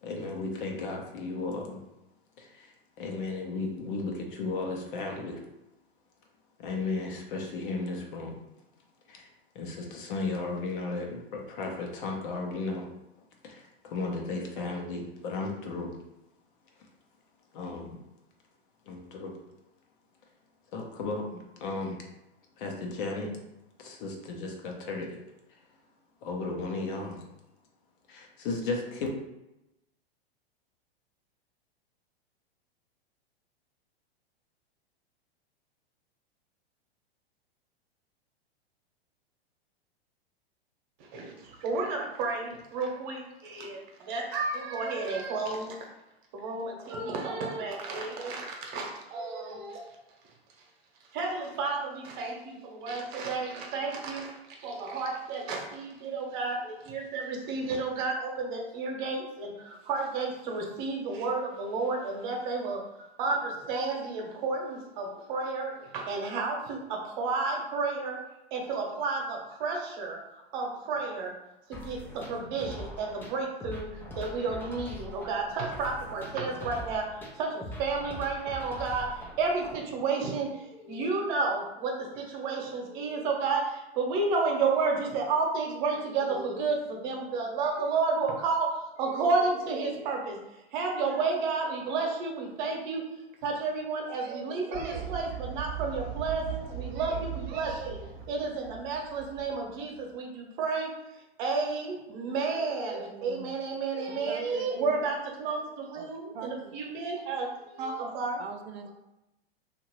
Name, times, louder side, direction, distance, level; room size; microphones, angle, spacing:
voice 1, 0.0-1.8 2.4-5.4 6.6-8.3 9.1-9.3 9.5-12.9 13.4-15.9 17.5-18.0 18.9-19.3 20.7-22.0 22.6-23.3 23.8-25.2 26.2-27.2 28.1-29.1, left 3 dB, 55° left, 0.9 m, -35 dB
voice 2, 41.1-45.8 46.3-49.8 51.1-62.8 63.2-68.2 68.5-70.2 70.5-71.3 71.7-79.1 79.4-88.7 89.0-90.4 90.7-93.0 93.4-100.9 101.4-108.4, right 4 dB, 50° right, 1.0 m, -31 dB
sound 1, 71.7-79.7, equal, 5° left, 0.4 m, -43 dB
Fowl, 94.7-100.0, right 10 dB, 30° right, 0.7 m, -39 dB
voice 3, 103.0-103.5 104.1-105.1 105.9-106.8 108.4-108.9, right 5 dB, 80° right, 0.6 m, -43 dB
2.7 x 2.6 x 3.0 m
hypercardioid pair, 110°, 31 cm